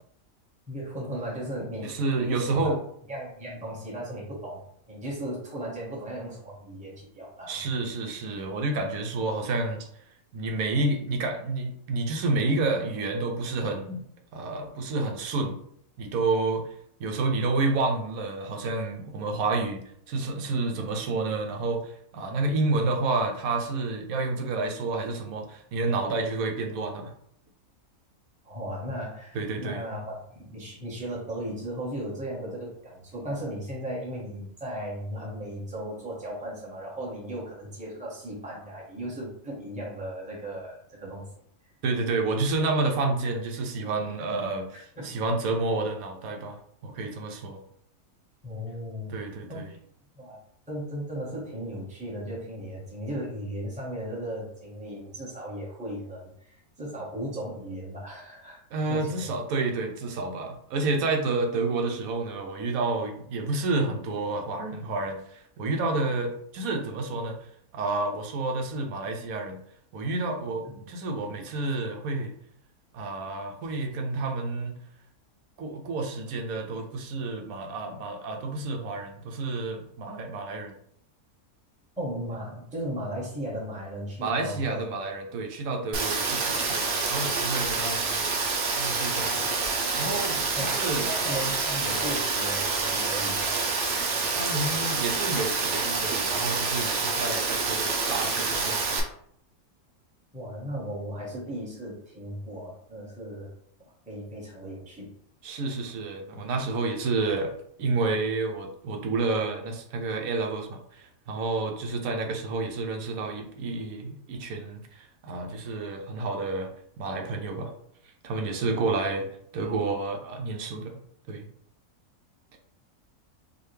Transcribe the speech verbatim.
越混混嘛，就是你是有时候一样一样东西，但是你不懂，你就是突然间不懂要用什么语言去表达。是是是，我就感觉说好像你每一你感你你就是每一个语言都不是很呃不是很顺，你都有时候你都会忘了，好像我们华语是是是怎么说呢？然后啊那个英文的话，它是要用这个来说还是什么？你的脑袋就会变乱了。哇，那对对对。那你学你学了德语之后就有这样的这个感触，但是你现在因为你在南美洲做交换什么，然后你又可能接触到西班牙语，又是不一样的这个这个东西。对对对，我就是那么的犯贱，就是喜欢呃喜欢折磨我的脑袋吧，我可以这么说。哦，对对对。哇，真真真的是挺有趣的，就听你的经历，就是语言上面的这个经历，你至少也会了至少五种语言吧。呃，至少对对，至少吧。而且在德德国的时候呢，我遇到也不是很多华人华人，我遇到的就是怎么说呢？啊、我说的是马来西亚人。我遇到我就是我每次会啊、会跟他们过过时间的都不是马啊马啊都不是华人，都是马来马来人。哦，马就是马来西亚的马来人去马来西亚的到德国。马来人，对，去到德国也是，然后我就会跟他们沟通，然后可是他们他们也会说说德语。嗯，也是有学一点，然后是在德国大学的时候。哇，那我我还是第一次听过，真的是哇，非非常的有趣。是是是，我那时候也是因为我我读了那是那个 A levels 嘛，然后就是在那个时候也是认识到一一一群啊、就是很好的马来朋友吧，他们也是过来德国啊、念书的，对。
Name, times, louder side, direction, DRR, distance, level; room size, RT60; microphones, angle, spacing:
voice 1, 0.7-2.7 3.1-7.8 28.4-41.3 45.0-45.1 48.4-49.2 49.5-49.8 50.1-50.4 50.7-58.6 58.9-59.3 70.6-70.7 82.0-84.9 90.5-93.5 100.3-103.5 103.8-105.1, equal, 5° right, -5 dB, 1.0 m, -36 dB
voice 2, 1.8-2.8 7.5-9.9 10.3-14.0 14.3-15.6 16.0-16.7 17.0-19.8 20.1-27.1 29.3-29.9 41.8-46.6 46.8-47.6 49.1-49.7 58.7-69.6 69.9-72.3 72.9-74.8 75.6-80.7 84.2-88.3 88.7-89.5 90.0-91.1 94.3-99.0 105.4-107.5 107.8-116.7 117.0-117.7 118.2-119.3 119.5-121.0 121.3-121.5, right 3 dB, 75° right, 4 dB, 1.1 m, -29 dB
Rain, 85.9-99.0, right 4 dB, 55° right, 0.8 m, -27 dB
4.9 x 2.5 x 3.2 m, 0.67 s
omnidirectional pair, 1.5 m